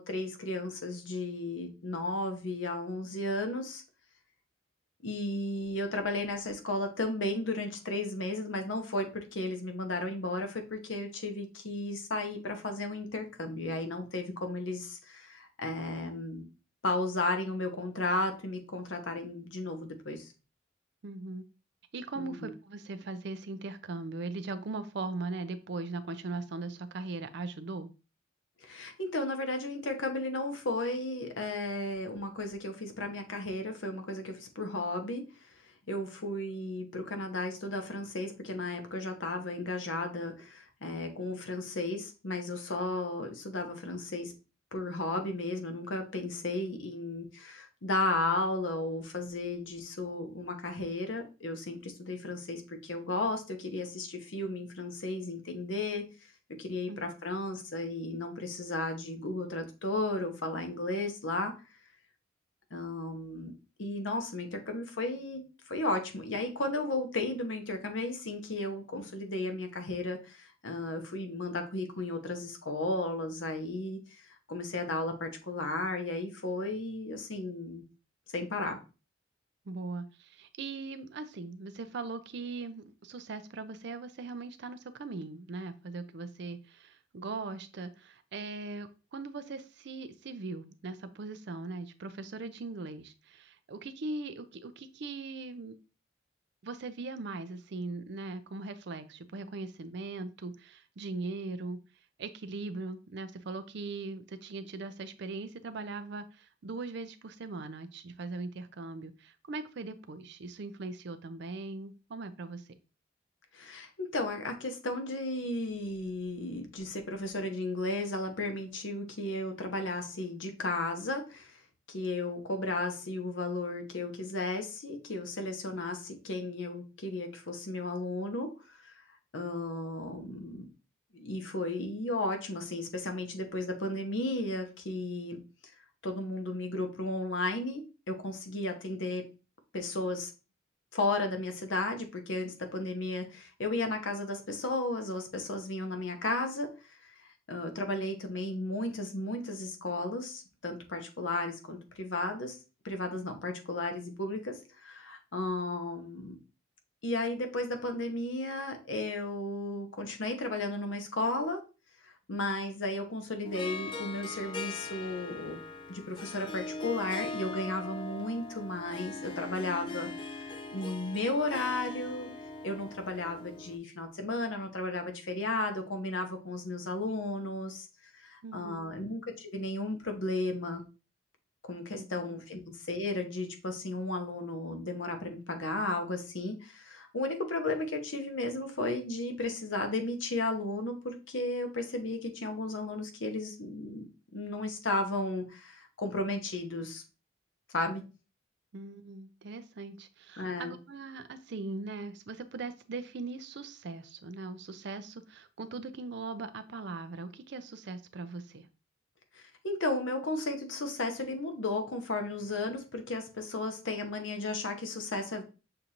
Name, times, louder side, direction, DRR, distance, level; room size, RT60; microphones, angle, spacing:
voice 1, 0.0-3.8 5.0-16.4 16.8-20.3 22.2-22.5 28.6-35.2 35.9-44.3 44.7-56.0 56.5-61.5 62.7-63.5 63.8-74.2 74.5-77.8 78.3-78.8 113.5-121.6 121.9-128.9 129.3-130.7 131.1-135.4 136.0-139.3 139.7-140.3 140.9-146.7 147.0-147.1 147.5-152.6 152.8-156.4 157.0-161.6 162.0-165.6 165.9-170.4 170.7-172.3 172.6-177.9 178.1-180.8 181.6-197.0 197.7-198.0 200.4-200.8 209.3-215.4, left 2 dB, 70° left, 5 dB, 0.8 m, -34 dB
voice 2, 21.0-21.4 21.9-27.9 56.9-57.0 79.7-95.8 96.6-101.8 102.2-112.6 178.4-178.9 181.9-182.4 198.7-208.7, right 3 dB, 60° right, 12 dB, 0.5 m, -40 dB
Harp, 163.4-173.8, left 3 dB, 25° left, 0.3 m, -41 dB
6.6 x 2.5 x 2.8 m, 0.31 s
head